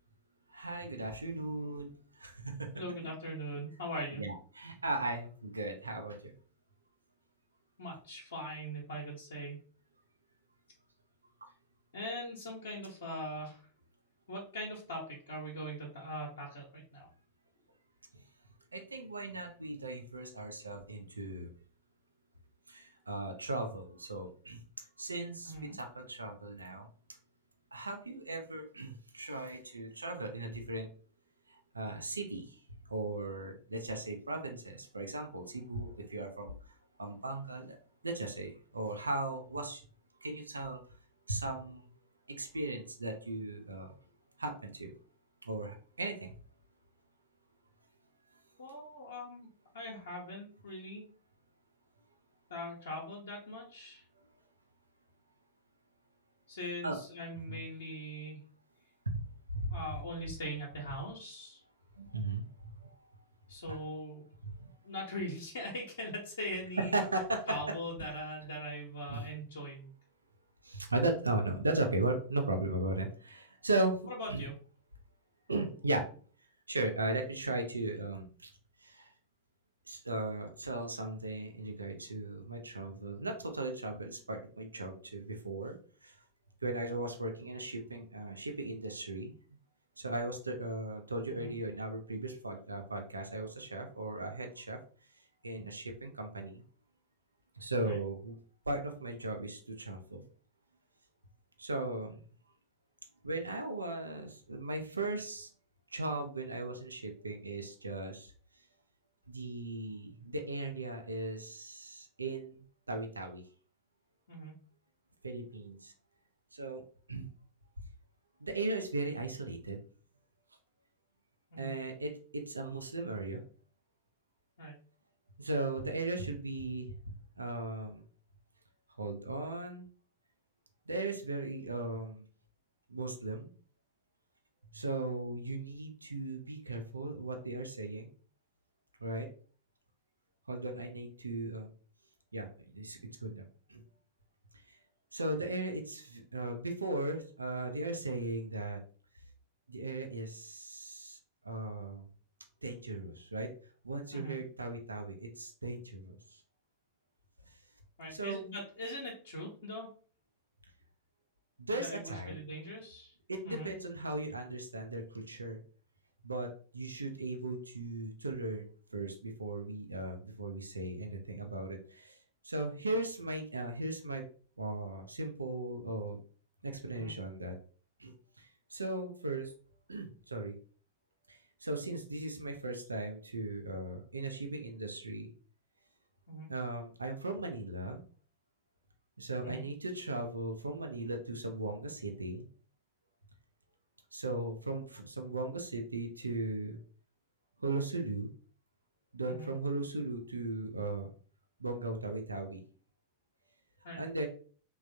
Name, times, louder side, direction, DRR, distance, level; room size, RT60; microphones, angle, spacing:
voice 1, 0.5-2.8 4.1-6.3 18.1-18.2 18.7-21.5 22.7-24.6 25.0-26.9 27.7-30.9 31.5-32.6 32.9-37.8 38.0-39.9 40.2-40.8 41.3-41.9 42.3-44.0 44.4-44.9 45.4-46.4 56.8-57.0 57.5-57.6 59.1-59.8 62.0-63.1 63.7-63.8 64.4-64.7 66.8-67.6 68.0-68.2 69.1-69.2 70.6-74.0 74.3-74.4 75.5-76.0 76.7-78.5 78.8-79.1 79.9-86.2 86.6-89.4 90.0-94.8 95.4-96.6 97.6-98.4 98.7-100.2 101.6-102.2 103.2-105.5 105.9-108.3 109.3-113.4 115.2-115.9 116.5-116.8 117.1-117.3 118.4-119.8 121.6-123.4 125.4-128.0 129.0-129.9 130.9-132.2 132.9-133.5 134.7-138.1 139.0-139.3 140.5-141.7 142.3-143.8 144.5-144.8 145.1-148.8 149.7-151.2 151.4-152.1 152.6-153.5 153.8-156.4 157.5-157.6 158.1-158.4 161.6-162.4 163.3-165.6 166.2-168.7 168.9-172.2 172.4-174.2 174.6-176.2 176.6-177.5 178.0-179.5 179.9-180.6 181.3-185.3 186.5-188.0 189.2-192.5 194.1-196.8 197.6-198.3 199.1-201.1 201.6-202.6 204.0-204.3, right 2 dB, 80° right, 4 dB, 0.5 m, -37 dB
voice 2, 2.7-4.2 7.8-9.6 11.9-13.6 14.3-17.1 25.5-25.8 48.6-51.1 52.5-54.0 56.5-58.4 59.7-61.6 63.5-64.3 64.8-66.9 67.5-69.9 74.2-74.5 91.3-91.5 97.8-98.0 114.3-114.6 121.5-121.8 124.6-124.8 154.1-154.4 158.0-159.9 161.7-163.1 163.4-163.7 176.9-177.1 186.3-186.5 189.4-189.7 199.3-199.5 203.8-204.0, equal, 70° left, -4 dB, 0.7 m, -41 dB
3.3 x 2.2 x 2.6 m, 0.41 s
figure-of-eight pair, 90°, 0 cm